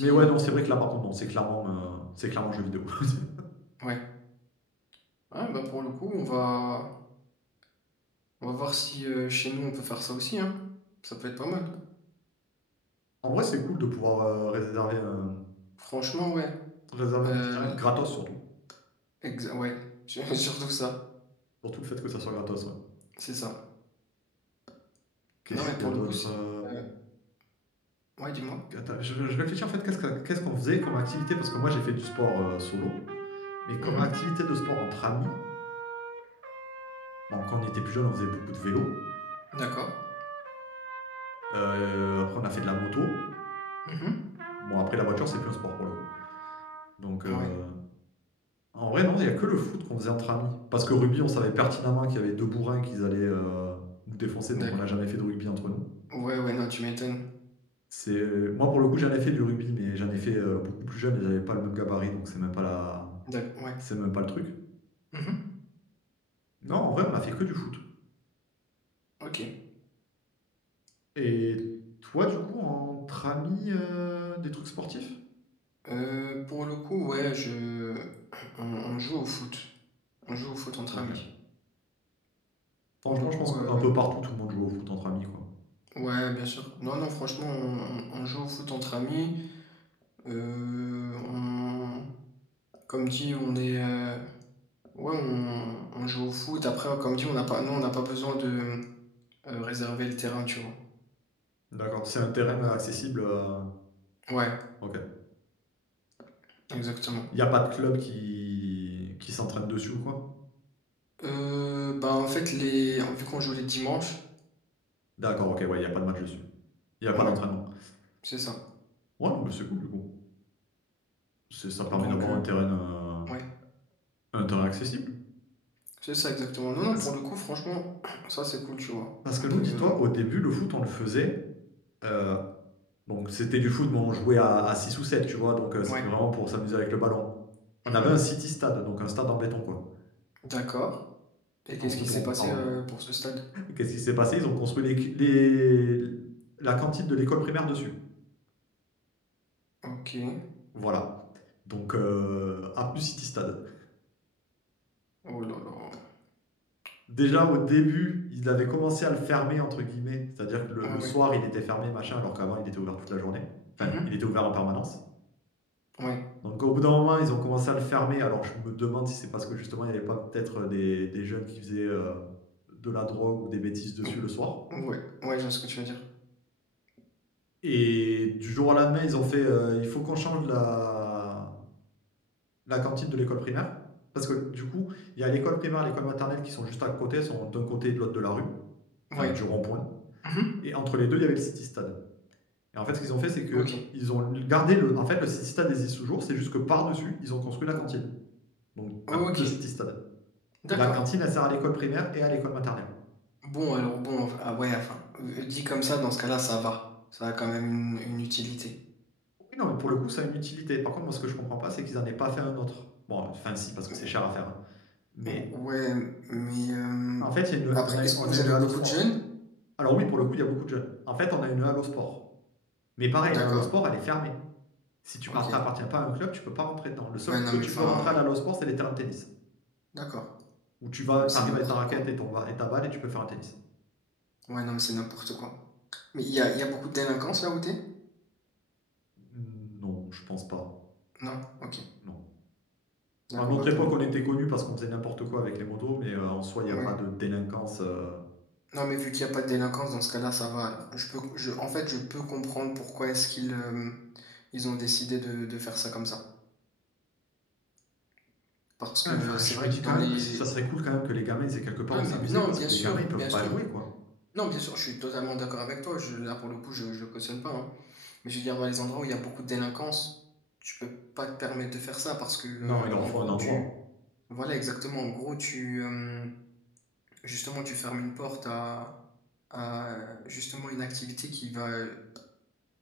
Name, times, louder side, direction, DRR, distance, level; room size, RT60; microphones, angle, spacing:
voice 1, 0.0-3.2 13.2-15.4 16.9-18.2 21.7-22.6 25.5-26.9 28.7-32.9 33.7-35.3 37.3-38.9 41.5-43.1 44.6-45.9 47.0-47.7 48.7-53.8 54.1-55.8 57.9-63.1 63.9-64.4 66.6-67.7 71.2-71.6 72.0-75.1 80.9-81.2 83.0-85.4 101.7-103.7 104.9-105.0 107.3-110.2 115.2-116.4 117.0-117.6 119.2-120.0 121.5-123.3 124.3-125.0 129.2-131.3 132.0-132.4 133.1-137.3 137.9-139.8 141.8-142.6 143.8-146.2 146.6-147.9 150.7-151.0 151.7-153.5 157.1-163.4 163.8-165.0 166.4-172.3 172.7-174.5 177.6-181.6 182.7-183.7 184.1-188.4 189.2-189.8 190.6-191.9 192.7-193.7 193.9-198.1 198.8-198.9 199.3-199.5 199.8-199.9 200.7-202.9 209.6-212.8 213.1-214.5 215.1-215.4 217.2-218.7 219.8-222.1 223.0-224.3 225.1-226.3 226.6-227.3 227.6-229.2 230.8-233.5 239.3-240.6 242.0-242.1 243.4-248.2 259.1-262.4 262.7-263.1 263.3-263.8 272.6-273.6, left 2 dB, 65° left, 5 dB, 0.6 m, -28 dB
voice 2, 5.3-6.9 8.4-10.5 11.0-11.7 15.8-16.5 17.2-17.7 19.2-20.9 23.2-23.5 25.5-26.2 26.6-26.9 28.2-28.6 33.8-34.0 39.5-39.9 43.8-44.1 47.2-47.5 54.5-54.8 56.1-57.2 63.3-63.8 65.1-65.3 69.2-69.5 75.8-79.7 80.3-81.2 83.0-83.9 85.9-89.8 90.2-92.1 92.9-94.3 94.9-98.8 99.4-100.7 104.3-104.6 106.7-107.3 111.2-114.1 117.1-117.3 118.2-118.5 121.9-122.4 123.3-123.4 126.0-129.1 129.5-130.0 135.9-136.0 137.8-138.1 140.4-141.0 141.7-143.4 149.8-150.4 155.2-156.1 160.8-161.1 163.8-164.0 166.0-166.2 174.0-174.1 174.7-176.0 189.1-189.3 190.2-190.5 193.5-193.8 197.7-197.9 199.1-199.5 200.6-201.0 203.4-206.8 207.1-208.7 213.9-214.1 215.3-217.3 217.7-219.2 223.3-223.6 225.3-225.6 227.3-228.1 229.9-230.2 231.2-232.0 234.5-235.5 236.1-237.8 241.2-241.8 243.3-244.1 246.7-246.9 248.7-256.2 258.8-260.4 261.9-263.5 264.3-270.1 270.6-270.9 271.2-273.6 274.3-276.3 277.2-278.9 279.5-281.9, left 1 dB, 15° left, 3 dB, 0.5 m, -32 dB
Trumpet, 30.8-43.9 44.4-46.9, right 5 dB, 55° right, 0.4 m, -40 dB
4.6 x 2.4 x 4.5 m, 0.74 s
head